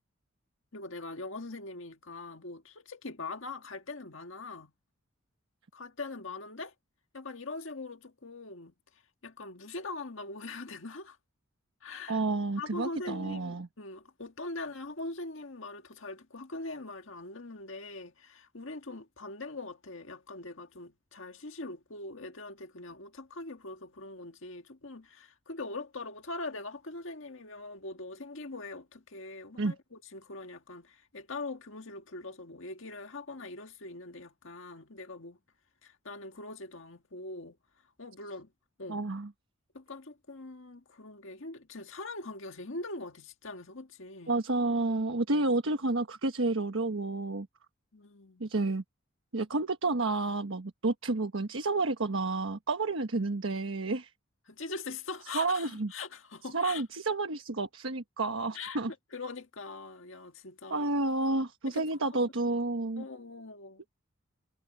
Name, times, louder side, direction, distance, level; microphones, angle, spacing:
voice 1, 0.7-4.7 5.7-6.7 7.1-8.7 9.2-11.2 11.8-12.2 12.6-35.4 35.8-37.6 38.0-38.5 38.8-39.0 39.7-44.4 47.9-48.5 54.5-56.8 58.5-60.9 61.7-61.8 62.1-62.5 63.0-63.8, left 3 dB, 70° left, 1.9 m, -42 dB
voice 2, 12.1-13.7 29.6-29.7 38.9-39.3 44.3-47.5 48.4-48.8 49.3-54.1 55.3-55.9 56.5-58.9 60.7-63.0, right 2 dB, 70° right, 1.2 m, -30 dB
head